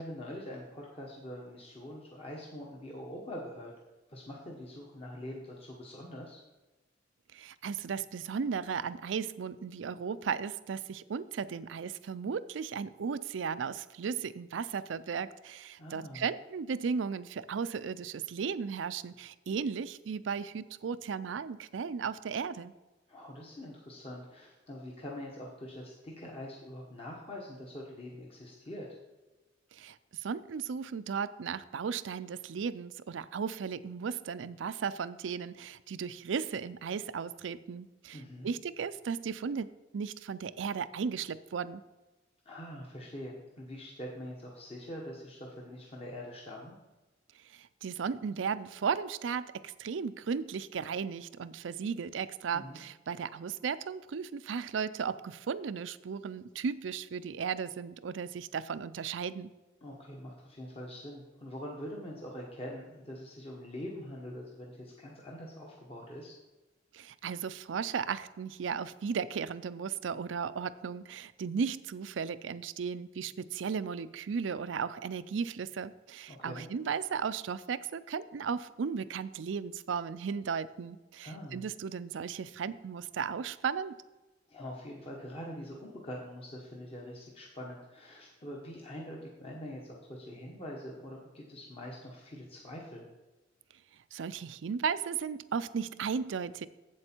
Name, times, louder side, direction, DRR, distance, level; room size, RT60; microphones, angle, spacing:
voice 1, 0.0-3.7 4.1-6.4 15.8-16.2 23.1-28.9 38.1-38.5 42.4-46.7 52.5-52.8 59.8-66.4 76.3-76.7 81.2-81.6 84.5-93.1, equal, 30° left, -2 dB, 1.1 m, -44 dB
voice 2, 7.3-22.7 29.7-39.7 39.9-41.8 47.5-59.5 66.9-83.9 94.1-96.7, right 6 dB, 80° right, 15 dB, 0.4 m, -35 dB
8.0 x 7.8 x 4.4 m, 1.1 s
head